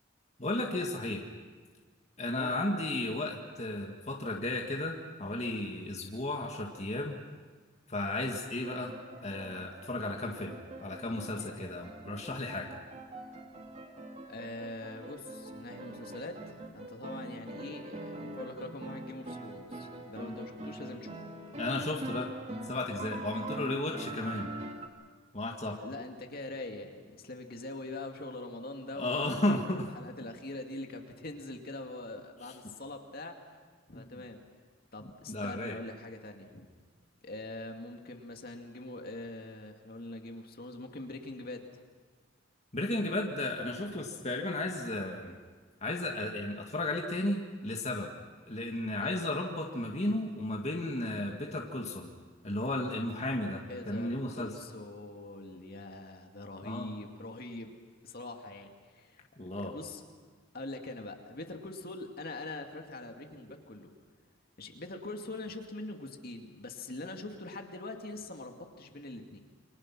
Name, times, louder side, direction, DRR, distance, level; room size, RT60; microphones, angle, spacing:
voice 1, 0.4-1.2 2.2-7.2 7.9-8.9 9.2-12.7 21.6-22.3 22.7-24.5 25.3-25.8 29.0-29.9 34.0-34.2 35.3-35.8 42.7-45.4 45.8-48.1 48.5-52.1 52.4-54.5 56.6-56.9 59.4-59.8, left 1 dB, 35° left, 0 dB, 2.0 m, -34 dB
sound 1, 8.6-24.9, right 1 dB, 35° right, 2.4 m, -44 dB
voice 2, 14.3-21.3 24.8-24.9 25.8-33.6 33.9-34.4 34.9-36.7 37.2-41.6 49.0-49.2 53.7-57.7 58.0-59.3 59.6-60.0 60.5-63.9 64.6-69.4, left 2 dB, 50° left, 3 dB, 2.3 m, -43 dB
29.5 x 24.0 x 6.1 m, 1.5 s
head